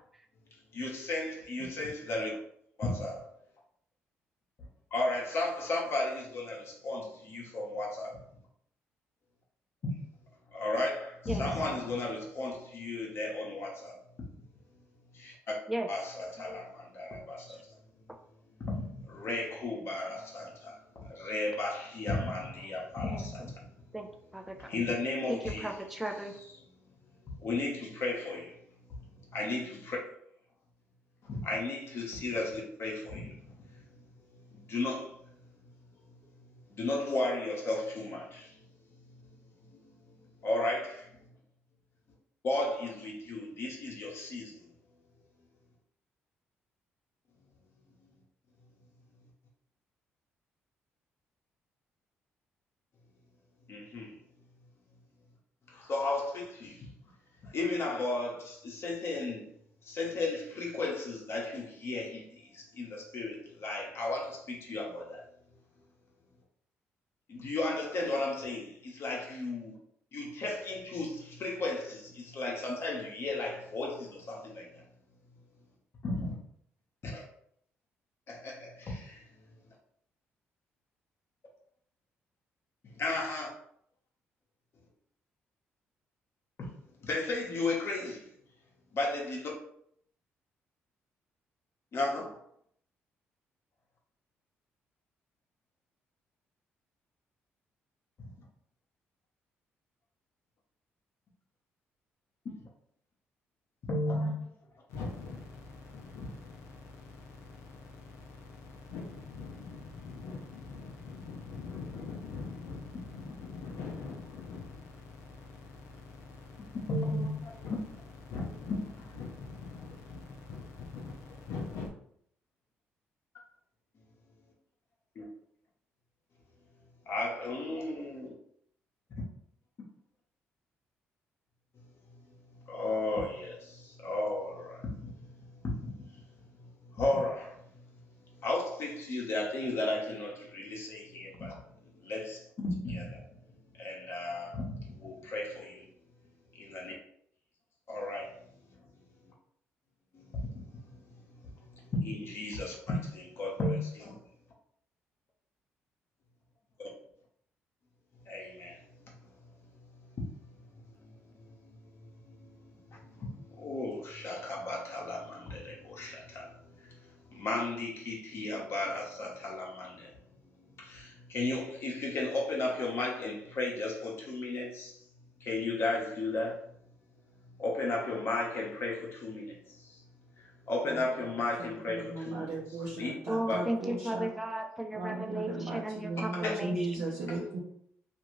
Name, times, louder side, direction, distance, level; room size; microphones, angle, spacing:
voice 1, 0.7-2.4 2.8-3.2 4.9-8.2 10.5-14.0 15.1-15.3 15.9-17.6 18.0-18.1 18.5-23.6 24.6-25.8 26.3-26.5 27.4-28.5 29.3-30.0 31.2-33.4 33.7-33.8 34.5-35.1 36.7-38.7 39.7-41.2 42.4-44.6 53.7-54.2 55.7-56.9 57.4-59.4 59.8-65.2 67.3-69.7 70.1-74.8 76.0-76.3 77.0-77.2 78.3-79.2 83.0-83.5 86.6-86.7 87.0-88.2 88.9-89.5 91.9-92.4 103.9-104.3 116.9-117.8 118.3-118.4 118.7-119.2 125.2-125.3 127.1-128.3 132.7-135.0 135.6-136.2 136.9-137.6 138.4-143.2 143.8-145.9 146.6-146.9 147.9-148.4 150.1-151.0 151.7-154.2 156.8-156.9 158.3-158.8 160.8-167.0 167.3-170.1 170.6-174.9 175.4-176.6 177.6-180.0 180.7-182.6 182.9-183.1 183.5-183.6 186.4-186.5, left 2 dB, 55° left, 0.9 m, -35 dB
voice 2, 25.3-26.3 183.3-187.0, right 1 dB, 5° right, 0.5 m, -35 dB
sound 1, 104.9-121.9, left 4 dB, 80° left, 0.5 m, -44 dB
voice 3, 180.8-181.2 181.6-184.3 184.9-187.6, right 2 dB, 65° right, 0.7 m, -37 dB
2.6 x 2.4 x 3.0 m
supercardioid pair, 60°, 5 cm